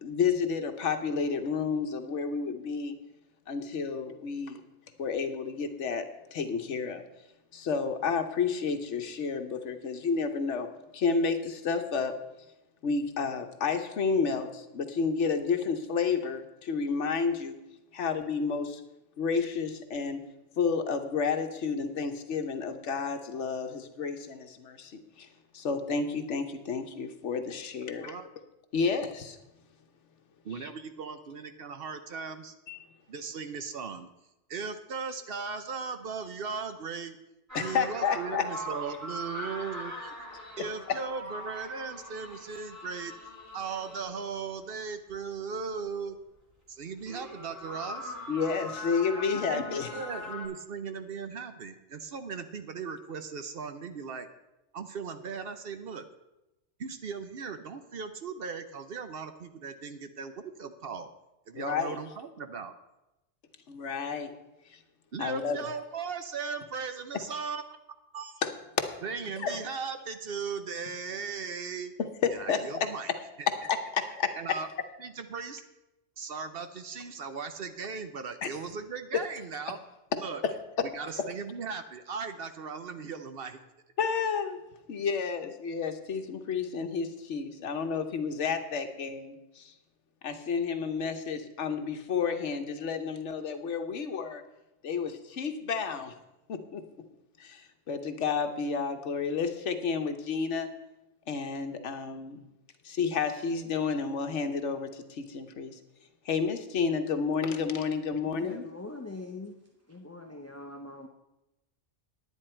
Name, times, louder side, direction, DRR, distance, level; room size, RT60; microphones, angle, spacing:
voice 1, 0.0-3.0 3.5-4.6 5.0-7.0 7.5-12.1 12.8-17.6 17.9-18.8 19.2-20.2 20.6-25.3 25.5-28.1 28.7-29.4 32.7-32.8 37.5-38.5 40.9-41.0 48.3-50.0 61.5-62.0 63.7-64.3 64.7-64.8 65.2-65.6 68.4-68.5 68.8-68.9 69.4-69.6 72.2-72.9 73.6-74.4 78.4-78.5 80.4-80.5 80.8-80.9 84.0-84.6 84.9-89.7 90.2-94.4 94.8-96.1 96.5-96.8 97.4-100.7 101.3-102.4 102.8-105.8 106.2-108.7, left 5 dB, 75° left, 6 dB, 1.3 m, -31 dB
voice 2, 30.4-32.5 33.1-34.1 34.5-37.2 37.6-40.2 40.6-43.1 43.5-46.2 46.7-48.2 49.1-54.3 54.7-56.1 56.8-61.1 61.5-62.7 65.1-67.6 68.1-68.4 69.0-71.9 72.3-73.1 73.4-73.5 74.4-74.7 75.0-75.6 76.2-79.8 80.1-80.4 80.9-83.6, right 5 dB, 55° right, 9 dB, 0.9 m, -38 dB
sound 1, 37.5-44.5 45.1-45.2 47.1-50.5, left 1 dB, 15° right, 2.9 m, -41 dB
voice 3, 108.4-109.6 109.9-111.1, left 3 dB, 20° left, 3 dB, 0.5 m, -42 dB
10.0 x 10.0 x 4.4 m, 0.94 s
omnidirectional pair, 1.2 m